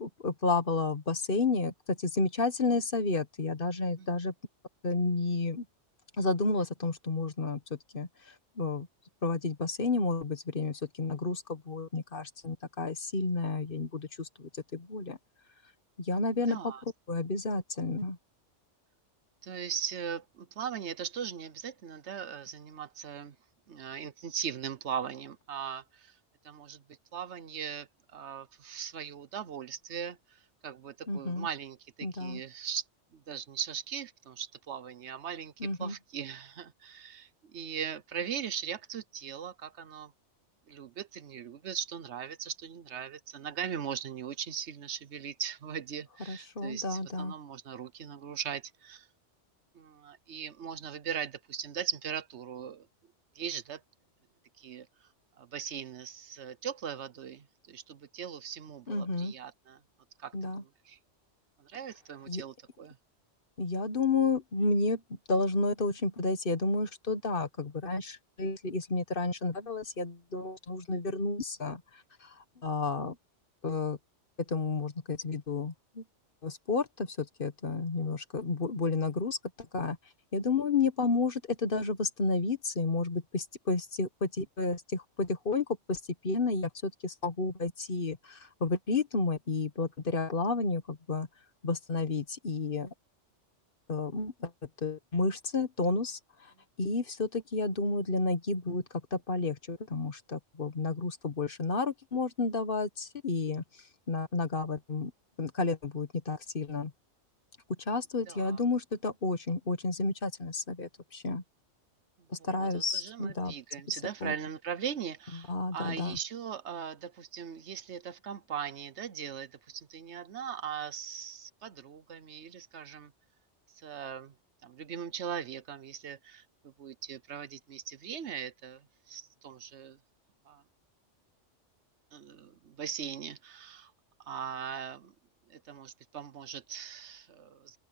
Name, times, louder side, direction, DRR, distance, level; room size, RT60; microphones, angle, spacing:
voice 1, 0.0-4.3 4.8-5.6 6.2-7.6 7.9-8.1 8.6-8.9 9.2-15.2 16.0-16.6 17.1-18.2 31.1-31.5 32.0-32.4 35.6-35.9 46.3-47.3 58.9-59.3 60.3-60.6 62.3-62.4 63.6-65.0 65.3-71.8 72.2-72.3 72.6-73.2 73.6-74.0 74.5-76.0 76.4-79.4 79.7-80.0 80.3-91.3 91.6-92.9 93.9-94.5 94.8-96.2 96.8-98.8 99.1-103.6 104.1-105.1 105.4-106.9 107.9-111.4 112.3-113.5 114.2-114.3 115.5-116.2, left 3 dB, 50° left, 1.6 m, -31 dB
voice 2, 16.5-16.8 19.4-23.3 23.7-26.2 26.4-26.8 27.1-32.8 33.1-40.1 40.7-49.1 49.7-52.9 53.3-53.8 54.6-54.9 55.4-59.8 60.2-61.0 61.6-63.0 108.3-108.6 112.4-123.1 123.7-124.3 124.6-130.0 130.5-130.6 132.1-133.9 134.2-135.1 135.5-137.8, right 8 dB, 70° right, 1.1 m, -39 dB
open air
omnidirectional pair, 1.2 m